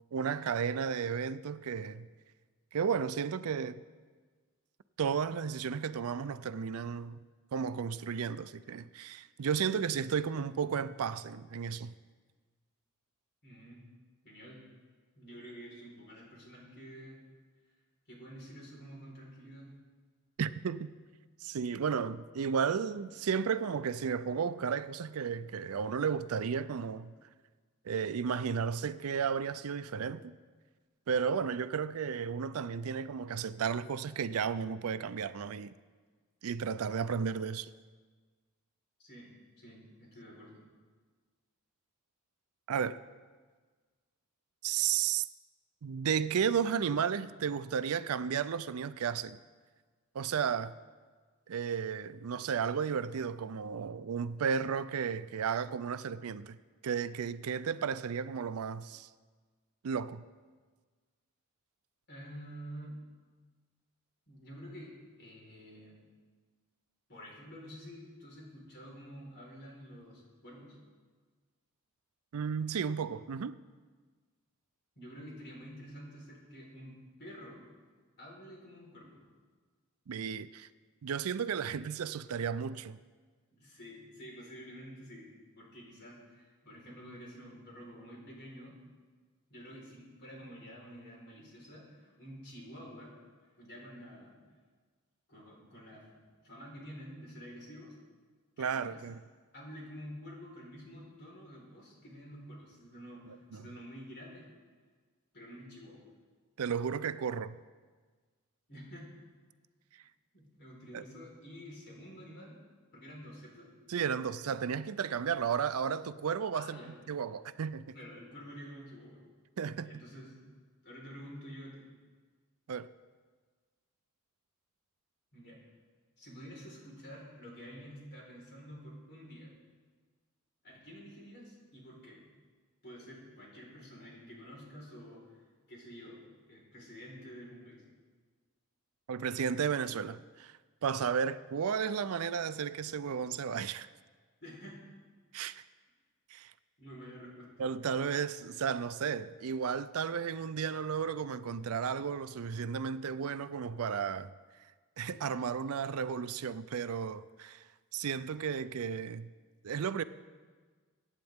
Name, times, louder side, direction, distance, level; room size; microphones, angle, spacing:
voice 1, 0.1-2.1 2.7-3.8 5.0-7.2 7.5-11.9 20.4-20.9 21.4-27.1 27.8-30.3 31.1-35.7 36.4-37.7 42.7-43.0 44.6-45.2 45.8-49.4 50.1-50.7 51.5-56.6 56.8-59.1 59.8-60.2 72.3-73.6 80.1-80.7 81.0-83.0 98.6-99.2 103.5-103.6 106.6-107.6 110.9-111.0 113.9-116.8 117.1-117.8 119.6-120.0 122.7-122.9 139.1-140.5 140.8-143.9 145.3-145.6 146.3-146.5 147.6-154.3 155.0-157.6 157.9-159.3 159.6-160.0, right 7 dB, 75° right, 0.4 m, -33 dB
voice 2, 13.4-13.8 14.2-14.6 15.1-17.2 18.1-19.7 39.0-39.3 39.6-40.6 62.1-63.0 64.3-66.0 67.1-70.8 75.0-77.7 78.2-79.2 83.5-88.8 89.5-93.2 93.6-94.4 95.3-96.1 96.4-98.0 98.6-99.0 99.5-104.5 105.3-106.1 108.7-109.1 110.3-112.6 112.9-113.7 116.5-117.0 117.9-119.2 119.8-120.5 120.8-121.9 125.3-125.6 126.2-129.5 130.6-132.2 132.8-135.4 135.7-137.8 144.4-144.9 146.8-147.7, equal, 50° left, 4.3 m, -49 dB
23.5 x 8.9 x 3.6 m
head